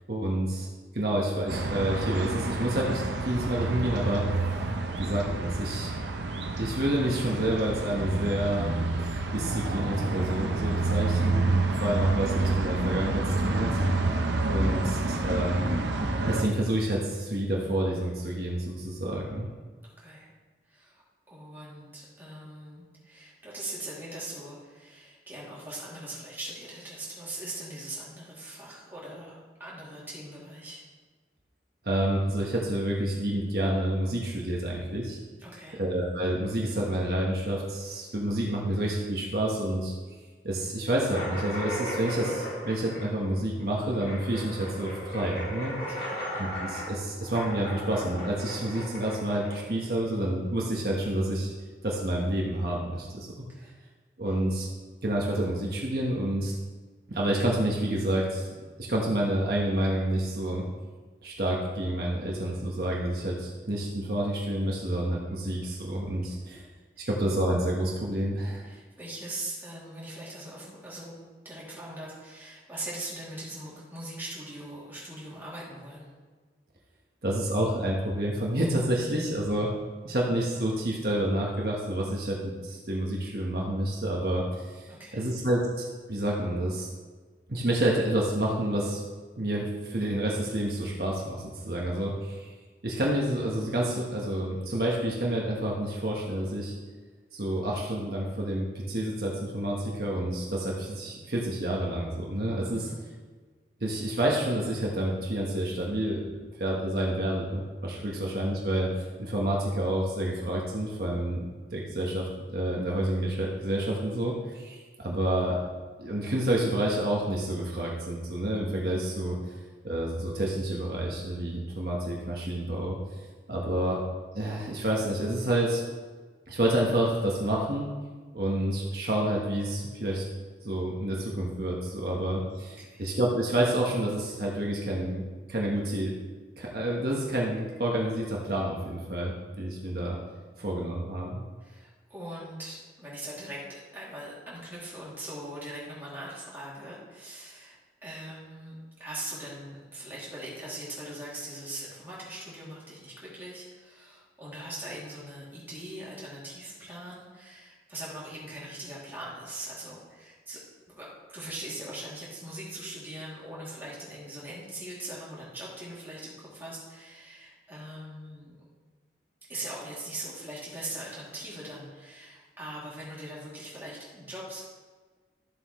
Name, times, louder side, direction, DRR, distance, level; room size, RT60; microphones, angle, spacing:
voice 1, 0.1-0.7 0.9-4.5 5.0-5.9 6.6-8.7 9.0-13.8 14.5-15.7 16.3-19.5 31.8-35.2 35.8-39.9 40.4-45.7 46.4-51.5 51.8-53.4 54.2-54.7 55.0-56.5 57.1-58.5 58.9-60.6 61.2-66.6 67.0-68.6 77.2-79.7 80.0-84.9 85.1-86.9 87.5-89.0 89.4-92.5 92.8-96.7 97.3-102.9 103.8-111.4 111.7-115.6 116.0-119.6 119.8-123.0 123.5-124.0 124.3-125.9 126.5-127.9 128.3-130.2 130.6-136.1 136.6-140.2 140.6-141.4, right 1 dB, 60° right, -3 dB, 1.3 m, -29 dB
sound 1, 1.5-16.4, right 2 dB, 85° right, 0.8 m, -28 dB
voice 2, 19.8-20.3 20.7-30.9 35.4-35.8 45.9-46.2 53.5-53.7 67.0-67.1 68.6-76.1 84.9-85.3 102.7-103.0 108.1-108.2 132.8-133.0 141.6-160.6 160.9-168.6 169.5-174.6, right 1 dB, 10° right, -7 dB, 2.7 m, -41 dB
sound 2, 41.0-50.4, equal, 60° left, 3.3 m, -36 dB
13.0 x 7.7 x 3.1 m, 1.4 s
head